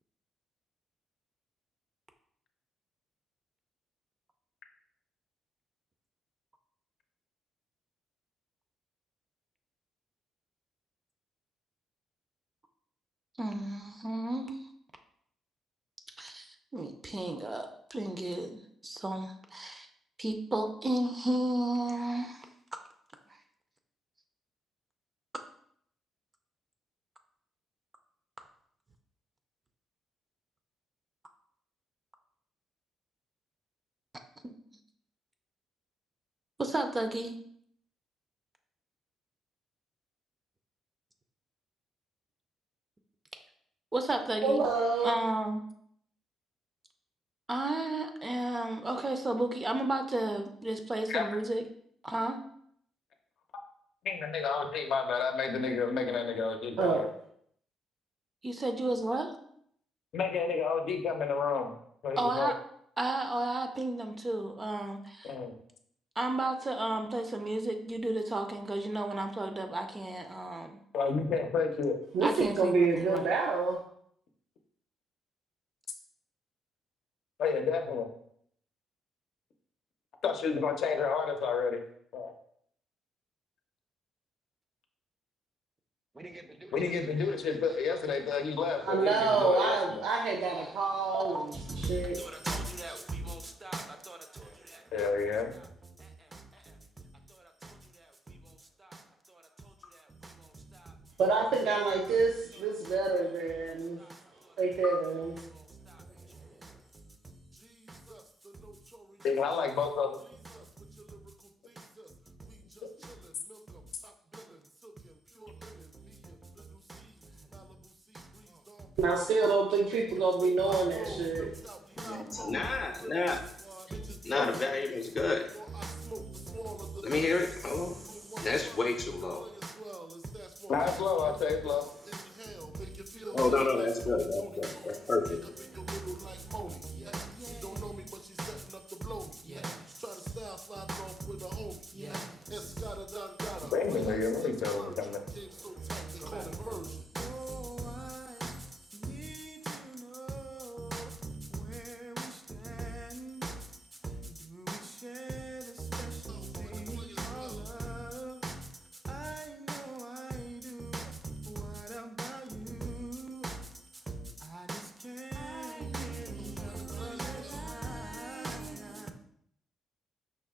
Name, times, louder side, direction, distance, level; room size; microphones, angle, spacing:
voice 1, 13.4-14.5 16.2-16.4 16.7-18.5 18.8-19.9 20.2-22.4 36.6-37.3 43.9-44.6 45.0-45.6 47.5-51.6 52.0-52.4 58.4-59.3 62.2-62.5 63.0-65.0 66.2-70.8 72.2-73.3 86.2-86.4 91.1-94.8 96.3-96.4 97.6-97.7 100.2-100.3 106.6-106.7 107.9-108.2 108.6-108.7 113.0-113.1 113.5-113.6 114.3-114.4 115.4-115.7 116.9-117.0 117.5-117.6 118.7-118.9 120.4-122.6 123.9-124.2 125.8-127.2 128.3-128.5 129.4-130.7 132.1-133.5 134.6-134.7 135.7-143.7 144.8-144.9 145.4-148.7 148.9-153.6 154.0-158.7 159.0-163.7 164.1-169.1, right 2 dB, 25° right, 0.4 m, -36 dB
voice 2, 44.4-45.1 56.8-57.0 72.1-73.8 88.8-92.2 101.2-104.0 104.6-105.3 119.0-121.5, right 4 dB, 80° right, 0.4 m, -28 dB
voice 3, 54.0-57.1 60.1-61.7 62.0-62.5 65.2-65.5 70.9-72.0 77.4-78.1 80.2-81.8 82.1-82.3 86.7-90.0 94.9-95.5 104.8-105.0 109.2-110.2 112.8-112.9 124.3-124.5 130.7-131.9 143.7-145.2, left 5 dB, 70° left, 0.6 m, -30 dB
voice 4, 122.0-123.5 123.9-125.5 127.0-128.0 128.4-129.5 133.3-135.4, left 3 dB, 35° left, 0.6 m, -31 dB
5.3 x 2.0 x 3.5 m
cardioid pair, 90°, 0 cm